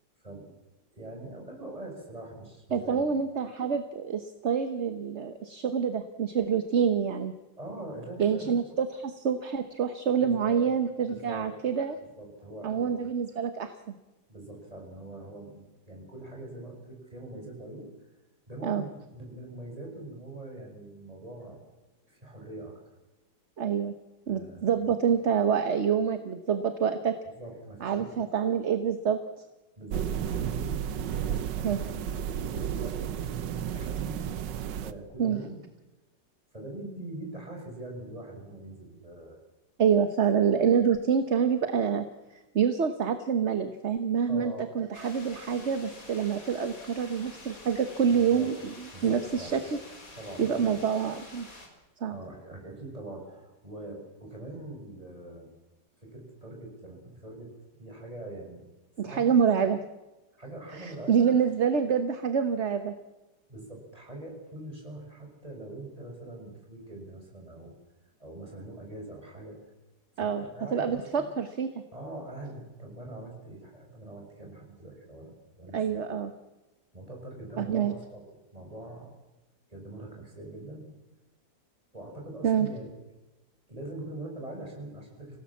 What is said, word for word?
ف يعني أوقات وأوقات الصراحة مش مش بس دايمًا. عمومًا أنت حابب ستايل ال الشغل ده، مش الروتين يعني، آه، يعني مش إنك تصحى الصبح تروح شغل بالضبط، معيّن ترجع بالضبط، كده، بالضبط. هو عمومًا ده بالنسبة لك أحسن. بالضبط فعلًا. هو هو م يعني كل حاجة زي ما قُلت لِك فيها مميزات وعيوب. ده آه، من من من مميزاته إن هو يعني الموضوع فيه حرية أكتر. أيوه، آآ بتضبّط أنت وق يومك، بتضبّط وقتك، بالضبط، ما فيش عارف مثلًا هتعمل إيه بالضبط. بالضبط، إمم، وفي نفس الوقت ما فيش مثلًا تحدي آآ كل إمم، يوم. فده بيدّي بيدّي حافز يعني للواحد إن هو ينزل. أيوه فعلًا، لإن الروتين كمان بيبقى بيوصل ساعات للملل، فاهم، مهما أنت آه، كنت حابب الحاجة، بس لمّا تبقى بتكرر نفس الحاجة كل يوم بالضبط، بالضبط بنفس طبعًا، الشكل، طبعًا، بيبقى طبعًا. الموضوع صعب. آه، أك أك أكيد طبعًا. و وكمان ال فكرة الtarget لمّا يكون في target دي حاجة يعني دي حاجة ساعات مرعبة، حاجة حاجة دي مرعبة. بالنسبة لي بجد حاجة مرعبة. بالضبط، حاجة طول الشهر حتى لو أنت مثلًا في weekend مثلًا أو أو مثلًا يوم أجازة أو حاجة، آه، فتبقى قاعد هتبقى مثلًا بتفكّر فيها. آه، قاعد طَب أنا عملت إيه الحقيقة، طَب أنا عملت كام لحد دلوقتي أو أنا أو لسه. أيوه، آه، موضوع الtarget ده موضوع فاهماك. أصلًا موضوع بجد مُرهق نفسيًا جدًا. وأعتقد أصلًا إمم. يعني لازم يكون مرتّب عادي عشان عشان فكرة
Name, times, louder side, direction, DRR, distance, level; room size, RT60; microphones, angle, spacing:
voice 1, 0.9-3.1 7.6-8.5 10.2-10.7 11.1-11.6 12.2-12.9 14.3-17.9 18.5-21.6 22.1-22.8 24.3-24.9 27.4-28.2 29.8-30.8 31.6-34.2 34.8-35.6 36.5-39.4 44.3-44.7 48.1-48.5 48.9-49.8 50.1-50.7 52.1-55.5 56.0-57.5 57.8-58.6 59.0-59.3 60.4-61.3 63.5-67.7 68.2-69.6 70.2-71.3 71.9-76.0 76.9-79.1 79.7-80.9 81.9-83.0 83.7-85.4, right 1 dB, 20° right, 0 dB, 6.3 m, -43 dB
voice 2, 2.7-7.3 8.2-12.0 12.6-13.9 18.6-18.9 23.6-23.9 24.3-27.1 27.8-29.2 31.6-31.8 35.2-35.4 39.8-42.0 42.5-48.7 49.0-49.8 50.4-51.5 52.0-52.2 59.0-59.8 60.7-62.9 70.2-70.5 70.7-71.7 75.7-76.3 77.6-77.9 82.4-82.7, right 7 dB, 40° right, 9 dB, 1.3 m, -26 dB
sound 1, 29.9-34.9, right 9 dB, 75° right, 1.5 m, -32 dB
sound 2, 44.9-51.7, left 2 dB, 45° left, 4.3 m, -48 dB
26.5 x 17.5 x 7.3 m, 1.1 s
omnidirectional pair, 2.0 m